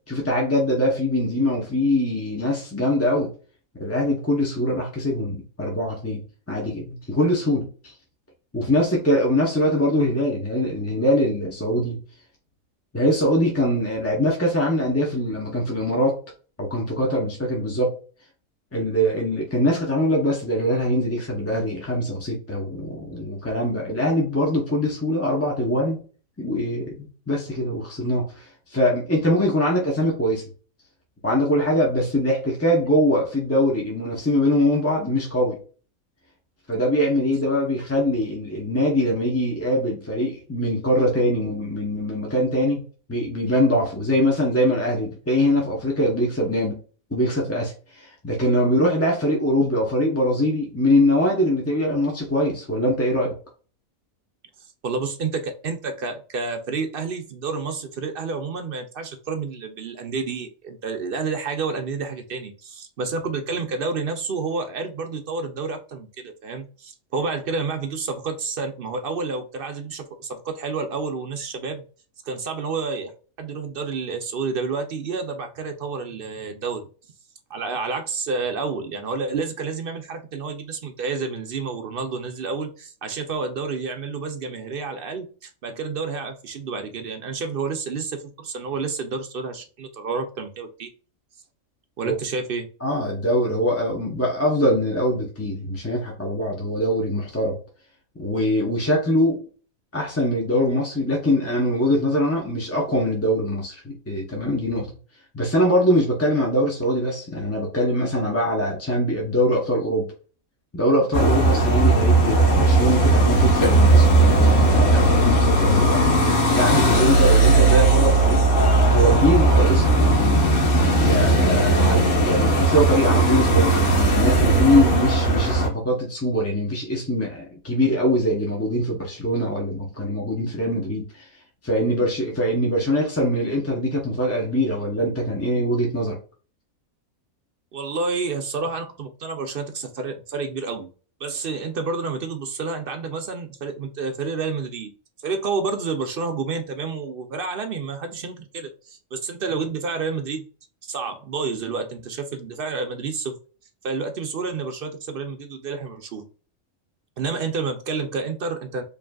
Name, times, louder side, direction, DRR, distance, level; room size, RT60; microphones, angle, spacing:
voice 1, 0.1-3.3 3.8-6.2 6.5-8.0 8.5-12.0 12.9-16.2 16.6-17.9 18.7-26.0 26.4-30.4 31.2-35.6 36.7-42.8 43.1-46.8 47.1-53.3 92.0-92.1 92.8-97.6 98.2-99.4 99.9-104.9 105.3-110.1 110.7-116.0 116.5-118.4 118.9-120.5 121.0-131.3 131.6-136.2, equal, 15° left, -2 dB, 0.5 m, -22 dB
voice 2, 54.8-71.8 72.2-73.1 73.4-76.9 77.5-90.9 92.0-92.7 137.7-140.9 141.2-144.9 145.2-150.4 150.8-153.4 153.8-156.3 157.2-158.8, right 4 dB, 60° right, 6 dB, 0.6 m, -29 dB
sound 1, 111.1-125.7, right 2 dB, 85° left, 1.5 m, -17 dB
5.0 x 3.2 x 2.3 m, 0.38 s
omnidirectional pair, 1.5 m